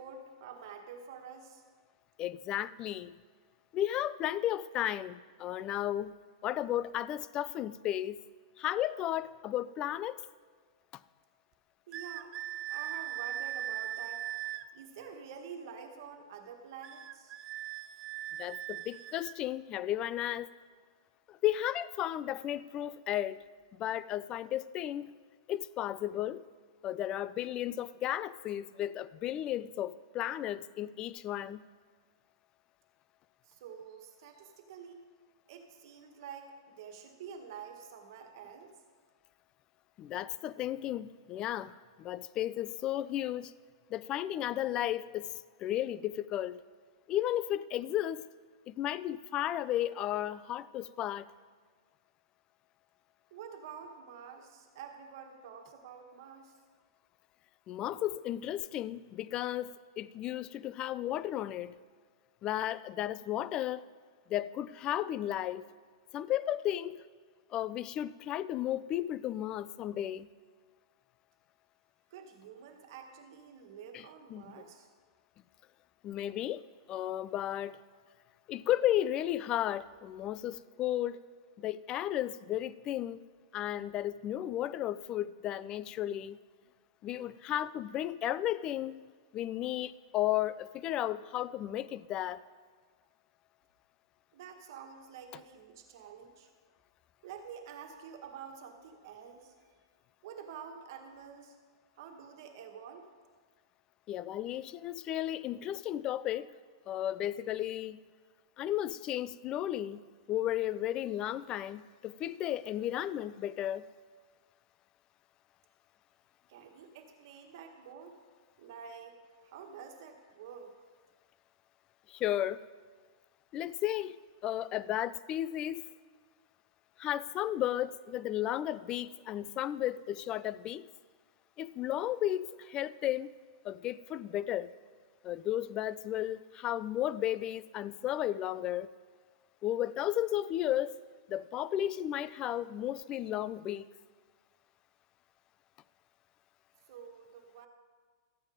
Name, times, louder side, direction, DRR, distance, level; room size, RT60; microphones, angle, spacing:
voice 1, 0.0-1.6 11.9-12.4 12.7-14.3 14.7-17.3 33.5-35.0 35.5-38.8 53.3-56.6 72.1-74.9 94.3-96.5 97.2-99.7 100.2-101.6 102.0-103.1 116.5-118.2 118.6-119.2 119.4-120.7 146.9-147.7, right 7 dB, 60° right, 4 dB, 1.7 m, -48 dB
voice 2, 2.2-3.2 3.7-6.2 6.4-8.2 8.6-10.2 18.4-20.5 21.3-23.4 23.7-25.1 25.5-26.4 26.8-31.7 40.0-43.5 43.9-45.3 45.6-46.6 47.1-48.2 48.7-51.3 57.7-61.8 62.4-63.9 64.3-65.6 66.1-67.1 67.5-70.3 73.9-74.0 74.3-74.6 76.0-77.8 78.5-81.2 81.6-83.2 83.5-86.4 87.0-89.0 89.3-92.4 104.1-106.5 106.9-108.0 108.6-110.0 110.3-113.9 122.1-122.7 123.5-125.9 127.0-130.9 131.6-133.3 133.6-134.7 135.2-138.9 139.6-141.0 141.3-143.8, left 12 dB, 35° left, 17 dB, 0.4 m, -34 dB
sound 1, 11.9-14.7 16.8-19.4, right 13 dB, 35° right, 0.4 m, -39 dB
13.5 x 9.0 x 5.0 m, 1.5 s
hypercardioid pair, 125°, 2 cm